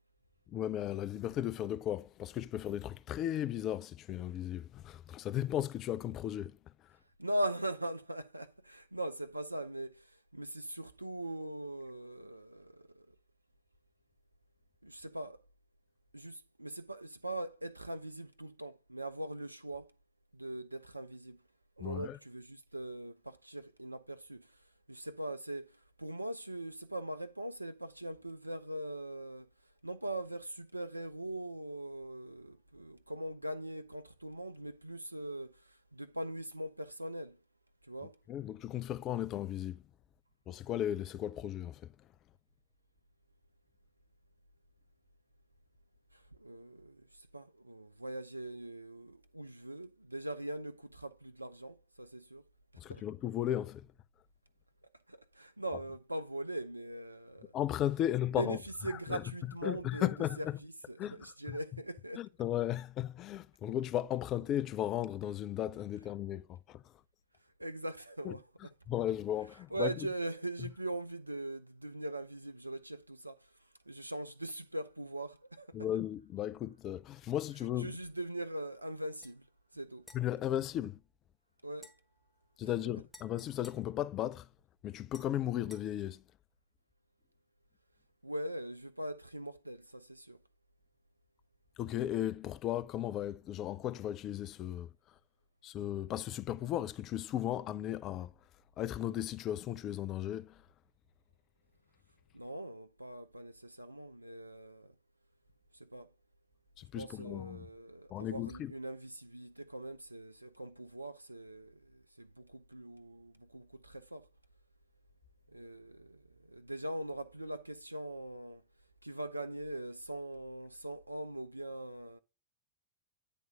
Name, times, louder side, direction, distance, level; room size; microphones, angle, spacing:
voice 1, 0.5-6.6 21.8-22.2 38.3-39.8 40.5-41.9 52.8-53.9 57.5-58.6 58.8-59.2 59.6-60.6 61.0-61.6 62.2-66.8 68.2-68.3 68.9-70.1 70.6-70.7 75.7-77.9 80.1-81.0 82.6-84.5 84.8-86.2 91.8-94.9 95.6-98.3 98.8-100.6 106.8-107.7 108.1-108.7, left 12 dB, 35° left, 0.4 m, -36 dB
voice 2, 7.2-13.1 14.8-15.4 16.1-19.9 20.3-21.4 21.8-29.5 29.8-37.4 37.8-38.2 46.1-52.4 52.9-53.0 55.1-57.5 58.4-60.1 60.4-62.2 67.6-68.4 69.7-73.5 73.9-75.9 77.7-79.5 79.7-80.1 81.6-81.9 88.2-90.4 102.3-104.9 105.7-106.1 106.9-114.3 115.5-118.6 119.0-122.2, right 1 dB, 85° right, 0.3 m, -41 dB
sound 1, 79.2-79.4 80.0-81.3 81.7-84.6 85.1-85.8, left 2 dB, 10° left, 1.6 m, -60 dB
9.2 x 3.5 x 5.2 m
figure-of-eight pair, 90°, 0 cm